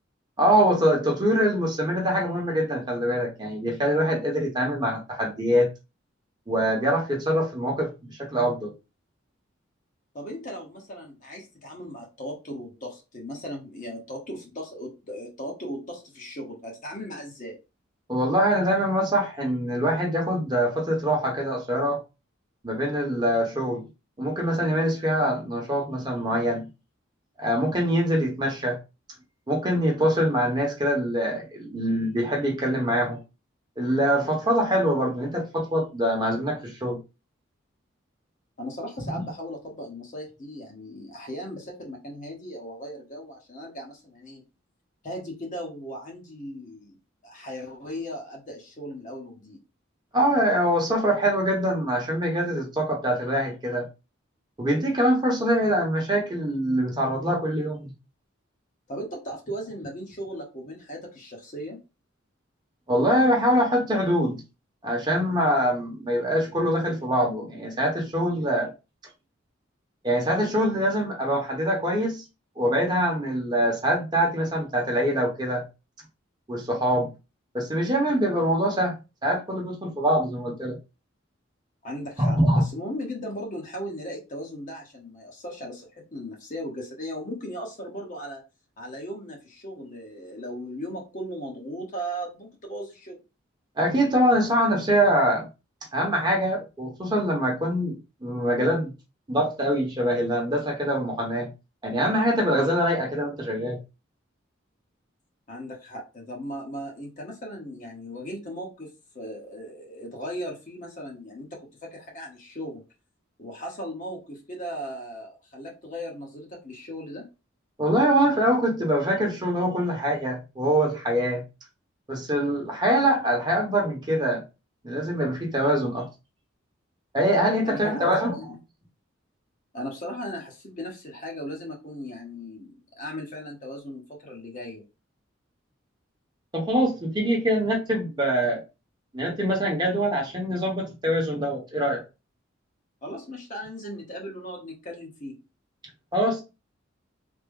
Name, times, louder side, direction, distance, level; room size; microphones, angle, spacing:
voice 1, 0.4-5.7 6.5-8.7 18.1-22.0 22.6-23.8 24.2-26.6 27.4-28.8 29.5-33.2 33.8-37.0 50.1-53.9 54.6-57.9 62.9-64.4 64.8-68.7 70.0-72.2 72.6-75.6 76.5-77.1 77.5-80.8 82.2-82.6 93.8-95.5 95.9-98.9 99.3-101.5 101.8-103.8 117.8-121.4 122.1-124.4 124.8-126.1 127.1-128.4 136.5-138.6 139.1-142.0 146.1-146.4, equal, 20° right, 0.9 m, -24 dB
voice 2, 10.1-17.6 38.6-44.4 45.0-47.0 47.2-49.6 58.9-61.8 81.8-88.4 88.8-93.2 105.5-112.8 113.4-117.3 127.6-128.6 129.7-134.8 143.0-145.4, equal, 40° left, 1.0 m, -37 dB
3.4 x 2.1 x 3.6 m
head